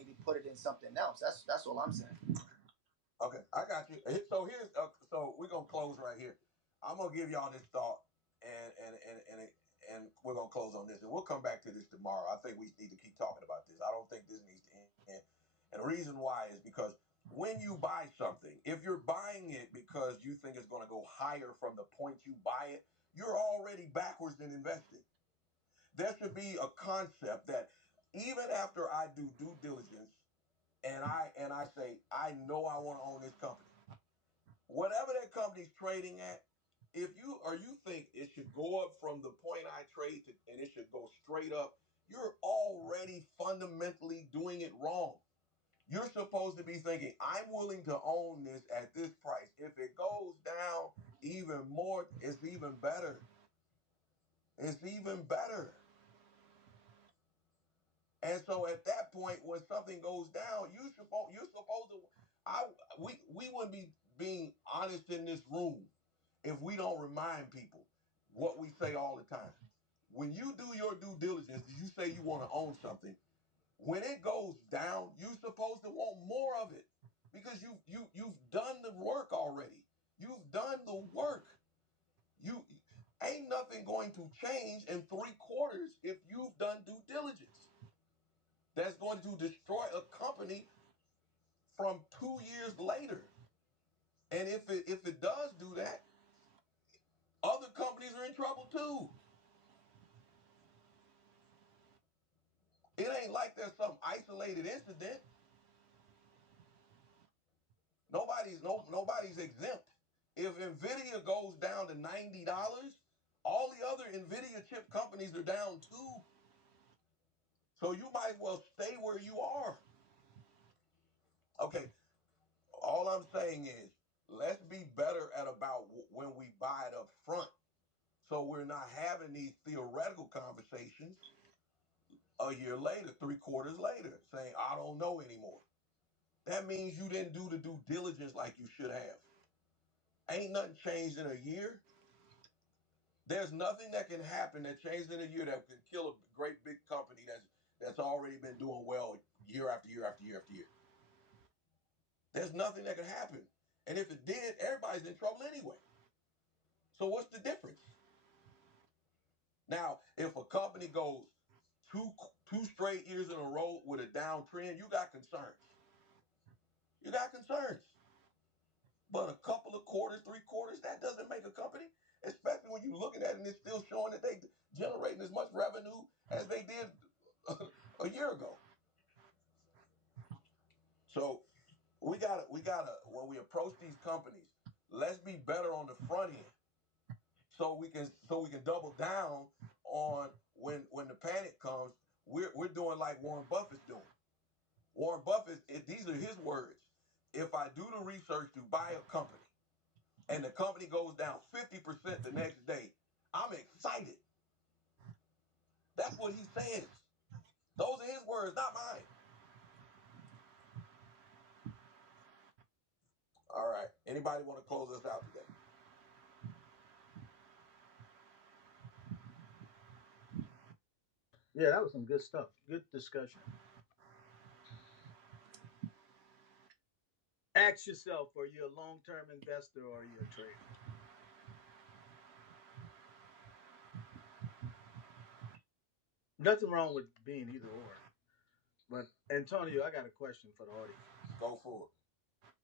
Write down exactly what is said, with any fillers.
maybe put it in something else. That's that's all I'm saying. Okay, I got you. So here's uh, so we're gonna close right here. I'm gonna give y'all this thought, and and and and and we're gonna close on this, and we'll come back to this tomorrow. I think we need to keep talking about this. I don't think this needs to end. And the reason why is because when you buy something, if you're buying it because you think it's going to go higher from the point you buy it, you're already backwards in investing. There should be a concept that even after I do due diligence and I and I say, I know I want to own this company, whatever that company's trading at, if you or you think it should go up from the point I trade to, and it should go straight up, you're already fundamentally doing it wrong. You're supposed to be thinking, I'm willing to own this at this price. If it goes down even more, it's even better. It's even better. And so at that point, when something goes down, you supposed you're supposed to. I we we wouldn't be being honest in this room if we don't remind people what we say all the time. When you do your due diligence, you say you want to own something. When it goes down, you're supposed to want more of it because you you you've done the work already. You've done the work. You ain't nothing going to change in three quarters if you've done due diligence. That's going to destroy a company from two years later. And if it if it does do that, other companies are in trouble too. It ain't like there's some isolated incident. Nobody's no nobody's exempt. If Nvidia goes down to ninety dollars, all the other Nvidia chip companies are down too. So you might as well stay where you are. Okay, all I'm saying is let's be better at about w- when we buy it up front, so we're not having these theoretical conversations a year later, three quarters later, saying, I don't know anymore. That means you didn't do the due diligence like you should have. Ain't nothing changed in a year. There's nothing that can happen that changed in a year that can kill a great big company that's that's already been doing well year after year after year after year. There's nothing that can happen. And if it did, everybody's in trouble anyway. So what's the difference? Now, if a company goes two two straight years in a row with a downtrend, you got concerns. You got concerns. But a couple of quarters, three quarters, that doesn't make a company, especially when you're looking at it and it's still showing that they generating as much revenue as they did a year ago. So we gotta, we gotta, when we approach these companies, let's be better on the front end, so we can, so we can double down on when when the panic comes. We're we're doing like Warren Buffett's doing. Warren Buffett, it, these are his words. If I do the research to buy a company, and the company goes down fifty percent the next day, I'm excited. That's what he says. Those are his words, not mine. All right. Anybody want to close us out today? Yeah, that was some good stuff. Good discussion. Ask yourself, are you a long-term investor or are you a trader? Nothing wrong with being either or. But Antonio, I got a question for the audience. Go for it.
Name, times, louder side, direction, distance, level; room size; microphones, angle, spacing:
voice 1, 0.3-2.4 202.3-202.4 216.4-216.5 219.1-219.2 220.3-220.5 230.2-231.1 232.2-232.9 233.4-233.5 233.9-235.6 237.7-237.9 240.8-241.4, right 7 dB, 65° right, 0.9 m, -43 dB
voice 2, 3.2-6.3 6.8-8.0 8.4-9.5 9.8-15.2 15.7-17.0 17.3-22.8 23.1-25.0 25.9-27.8 28.1-30.1 30.8-33.6 34.7-36.4 36.9-40.2 40.5-41.7 42.1-45.2 45.9-50.9 51.2-53.2 54.6-55.8 58.2-62.1 62.5-65.9 66.4-67.8 68.3-69.5 70.1-73.1 73.8-76.8 77.3-79.8 80.2-81.5 82.4-82.8 83.2-87.6 88.8-90.7 91.8-93.3 94.3-96.0 97.4-99.1 103.0-105.2 108.1-109.8 110.4-113.0 113.4-116.2 117.8-119.8 121.6-121.9 122.7-123.9 124.3-127.5 128.3-131.1 132.4-135.6 136.5-139.2 140.3-141.8 143.3-147.5 147.8-150.7 152.3-153.5 153.9-155.8 156.9-157.9 159.7-161.3 161.8-165.5 167.0-167.9 169.1-171.9 172.2-176.0 176.3-177.0 177.4-178.6 181.1-181.4 182.0-184.5 184.9-186.5 187.5-189.5 189.8-191.9 192.3-194.1 194.9-196.7 197.3-199.4 200.3-202.9 203.3-204.2 206.0-207.0 207.8-209.1 213.5-215.5 241.4-241.9, left 2 dB, 35° left, 0.6 m, -41 dB
voice 3, 221.5-223.4 224.7-224.8 227.5-230.6 236.4-238.0 238.9-240.9, left 9 dB, 85° left, 0.9 m, -37 dB
3.9 x 2.1 x 2.8 m
omnidirectional pair, 1.2 m